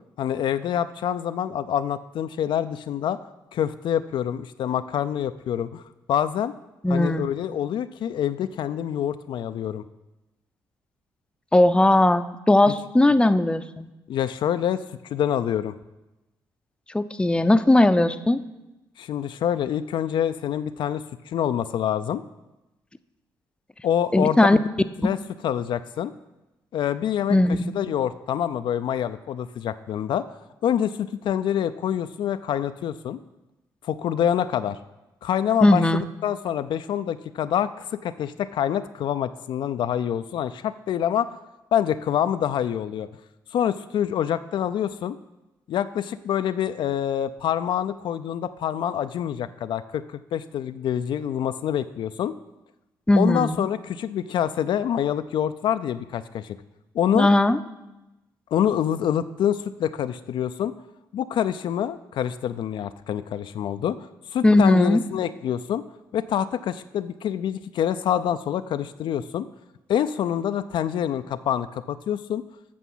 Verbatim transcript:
Hani evde yapacağım zaman a- anlattığım şeyler dışında köfte yapıyorum, işte makarna yapıyorum. Bazen hani Hmm. öyle oluyor ki evde kendim yoğurt mayalıyorum. Oha. Doğal Hiç sütü nereden buluyorsun? ya şöyle sütçüden alıyorum. Çok iyi. Nasıl mayalıyorsun? Şimdi şöyle ilk önce senin bir tane sütçün olması lazım. O E, bir tane oradan bir litre süt alacaksın. Ee, bir yemek kaşığı da hmm. yoğurt, tamam mı? Böyle mayalık, oda sıcaklığında. Önce sütü tencereye koyuyorsun ve kaynatıyorsun. Fokurdayana kadar. Hı Kaynama hı. başladıktan sonra beş on dakika daha kısık ateşte kaynat, kıvam açısından daha iyi olsun. Hani şart değil ama bence kıvamı daha iyi oluyor. Sonra sütü ocaktan alıyorsun. Yaklaşık böyle bir e, parmağını koyduğunda parmağın acımayacak kadar kırk kırk beş derece ılımasını bekliyorsun. Hı Ondan hı. sonra küçük bir kasede mayalık yoğurt var diye birkaç kaşık. Onu Aha. onu ılı- ılıttığın sütle karıştırıyorsun. Bu karışımı karıştırdın ya, artık hani karışım oldu. Hı Süt hı. tenceresine ekliyorsun ve tahta kaşıkla bir, kere, bir iki kere sağdan sola karıştırıyorsun. En sonunda da tencerenin kapağını kapatıyorsun.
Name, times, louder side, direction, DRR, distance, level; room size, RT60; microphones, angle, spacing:
voice 1, 0.2-3.2 3.5-5.8 6.1-6.5 6.9-9.8 12.7-12.8 14.1-15.7 19.0-22.2 23.8-24.6 25.0-25.2 25.4-26.1 26.7-30.3 30.6-33.2 33.8-34.8 35.2-41.4 41.7-43.1 43.5-45.2 45.7-52.4 53.1-56.6 56.9-57.3 58.5-60.7 61.1-65.8 66.1-69.5 69.9-72.4, left 9 dB, 65° left, 11 dB, 0.4 m, -26 dB
voice 2, 6.8-7.2 11.5-13.9 16.9-18.4 24.1-24.6 27.3-27.6 35.6-36.0 53.1-53.7 57.2-57.6 64.4-65.0, left 1 dB, 10° left, 11 dB, 0.5 m, -18 dB
8.5 x 6.8 x 5.6 m, 1.0 s
supercardioid pair, 55°, 9 cm